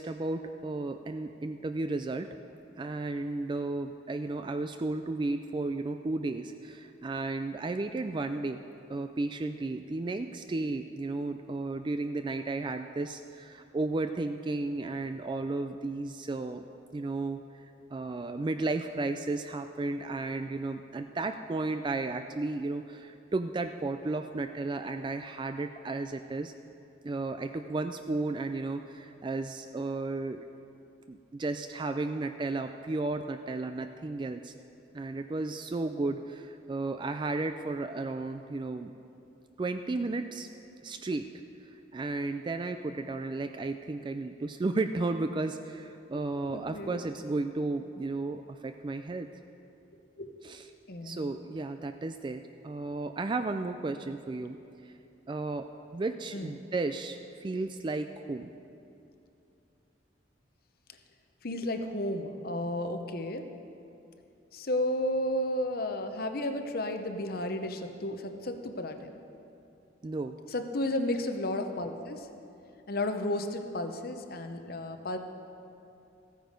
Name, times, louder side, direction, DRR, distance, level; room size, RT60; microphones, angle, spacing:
voice 1, 0.0-2.3 2.8-8.6 8.9-16.6 16.9-17.7 17.9-26.5 27.0-30.4 31.1-34.5 34.9-38.9 39.6-40.5 40.8-41.3 41.9-49.3 50.4-50.7 51.0-54.6 54.8-54.9 55.3-55.7 55.9-58.5 70.0-70.4, right 3 dB, 25° right, 8 dB, 0.3 m, -33 dB
voice 2, 46.5-47.0 50.2-50.3 50.9-51.3 56.3-56.5 61.4-63.4 64.5-69.1 70.5-72.2 72.9-75.2, left 1 dB, 55° left, 7 dB, 0.8 m, -33 dB
14.5 x 9.2 x 5.2 m, 2.7 s
head